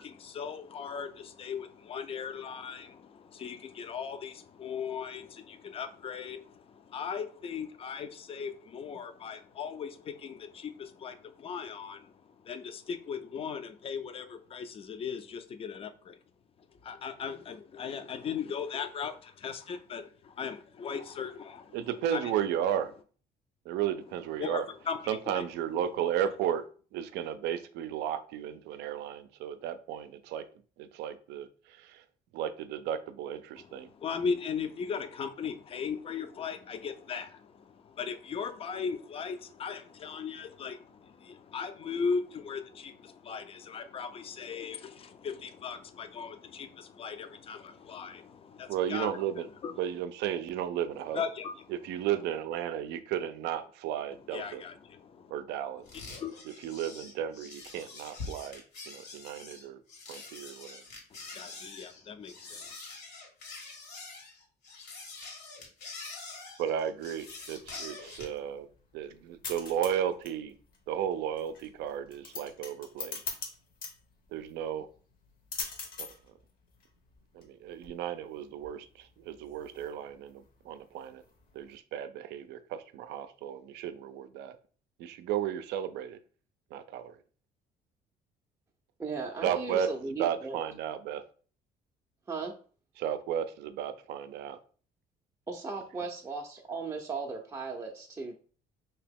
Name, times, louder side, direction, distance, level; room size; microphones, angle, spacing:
voice 1, 0.0-16.2 16.8-21.8 22.1-22.3 24.4-25.4 33.6-49.7 51.1-51.7 54.3-55.3 55.9-56.4 61.3-62.6, left 6 dB, 35° left, 0.4 m, -38 dB
voice 2, 21.7-22.9 23.7-24.6 25.1-26.6 26.9-30.5 30.8-31.5 31.8-32.0 32.3-33.9 48.7-49.5 49.8-51.2 51.7-54.6 55.3-55.8 56.6-59.8 60.1-60.8 66.6-68.7 68.9-70.5 70.9-73.2 74.3-74.9 76.0-76.1 77.3-81.2 81.5-84.6 85.0-86.2 86.7-87.1 89.4-89.9 90.2-91.2 93.0-94.6, right 9 dB, 85° right, 0.4 m, -34 dB
sound 1, 55.9-68.4, left 3 dB, 70° left, 1.6 m, -45 dB
sound 2, 67.0-81.7, left 5 dB, 55° left, 0.9 m, -45 dB
voice 3, 89.0-90.6 92.3-92.5 95.5-98.3, right 4 dB, 15° right, 0.5 m, -37 dB
2.9 x 2.8 x 3.4 m
cardioid pair, 110°, 17 cm